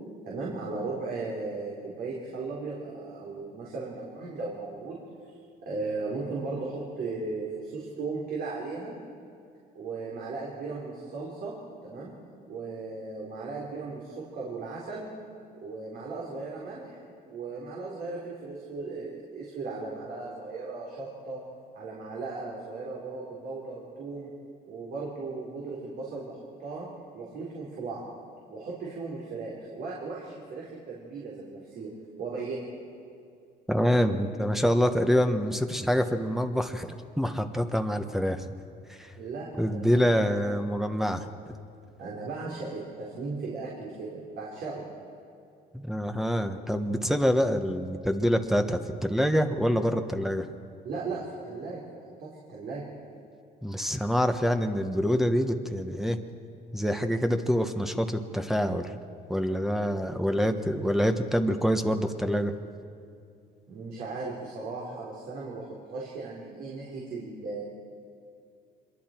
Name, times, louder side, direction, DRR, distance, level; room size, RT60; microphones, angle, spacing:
voice 1, 0.3-5.0 5.3-5.4 5.6-8.9 9.7-11.6 11.8-12.1 12.5-15.1 15.6-17.0 17.3-21.4 21.7-24.3 24.7-26.9 27.1-28.1 28.5-31.9 32.2-32.6 39.1-40.2 42.0-44.9 50.8-52.9 63.7-67.6, right 3 dB, 65° right, -4 dB, 3.9 m, -37 dB
voice 2, 33.7-38.5 38.9-39.1 39.6-41.3 45.7-50.5 53.6-56.2 56.7-58.9 59.3-62.5, equal, ahead, 5 dB, 1.2 m, -26 dB
26.0 x 22.5 x 4.5 m, 2.4 s
cardioid pair, 110°, 17 cm